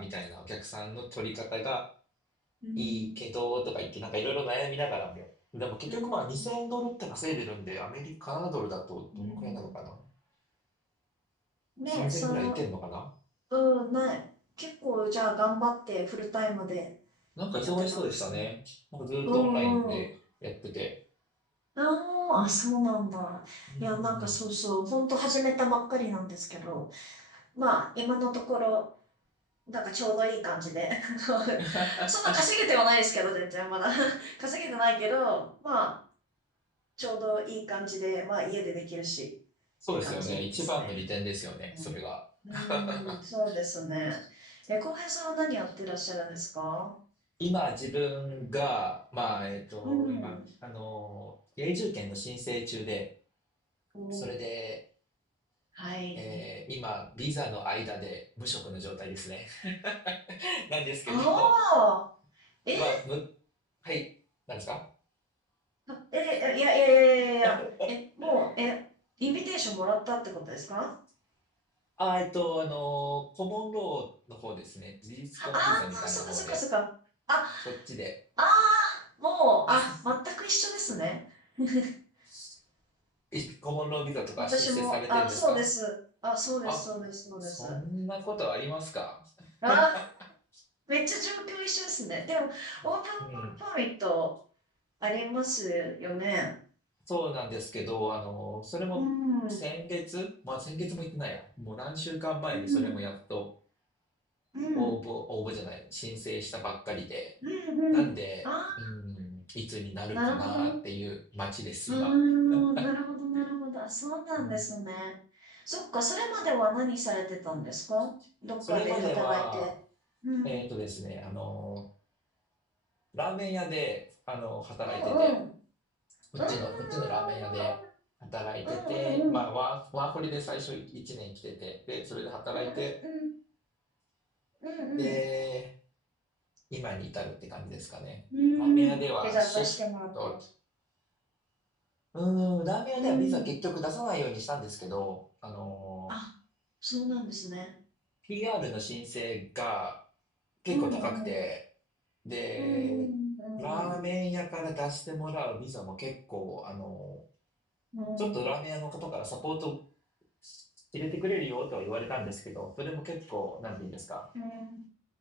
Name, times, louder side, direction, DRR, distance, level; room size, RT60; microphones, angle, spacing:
voice 1, 0.0-1.8 2.8-5.3 5.5-10.0 11.9-13.1 17.4-20.0 20.4-20.9 23.7-24.3 31.6-32.4 39.8-42.2 42.5-43.2 43.5-43.6 47.4-50.3 50.6-53.1 54.1-54.8 56.1-61.5 62.8-63.2 63.8-64.0 64.5-64.8 67.6-67.7 68.2-68.4 72.0-76.6 77.9-78.1 79.7-79.9 82.3-82.5 83.3-85.6 86.6-86.8 87.4-89.8 93.2-93.5 97.1-99.0 99.6-103.5 104.7-107.3 107.9-108.4 108.8-112.1 114.4-114.6 118.6-119.7 120.4-121.8 123.1-124.0 124.3-125.3 126.5-127.7 128.2-132.9 135.0-135.7 136.7-138.2 138.6-139.8 140.1-140.3 142.1-145.2 145.4-146.1 148.3-150.0 150.6-151.6 152.2-153.0 153.6-157.2 158.2-159.7 160.4-160.5 160.9-164.2, equal, 10° left, -4 dB, 0.6 m, -35 dB
voice 2, 2.6-3.2 5.9-6.1 9.1-9.7 11.8-12.6 13.5-14.2 14.6-16.9 17.6-17.7 18.0-18.4 19.3-20.0 21.8-28.9 29.7-36.0 37.0-39.3 40.0-40.4 41.6-41.9 42.4-46.9 49.8-50.5 53.9-54.2 55.8-56.4 61.1-62.1 62.7-63.0 65.9-67.6 67.9-68.8 69.2-70.9 75.3-76.9 77.3-77.7 78.4-81.2 81.6-81.9 84.5-85.9 86.2-87.8 89.6-89.9 90.9-94.3 95.0-96.6 98.9-99.6 102.5-103.0 104.5-104.9 107.4-108.1 108.4-108.9 110.1-110.7 111.9-115.1 115.4-118.2 118.4-119.7 120.2-120.7 124.9-125.5 126.4-127.8 128.6-129.4 132.5-132.6 133.0-133.2 134.6-135.2 138.3-140.3 143.0-143.5 146.1-146.3 146.8-147.7 150.7-151.3 152.6-154.1 157.9-158.4 164.3-164.8, right 1 dB, 15° right, -3 dB, 0.9 m, -29 dB
3.6 x 2.4 x 3.1 m, 0.39 s
head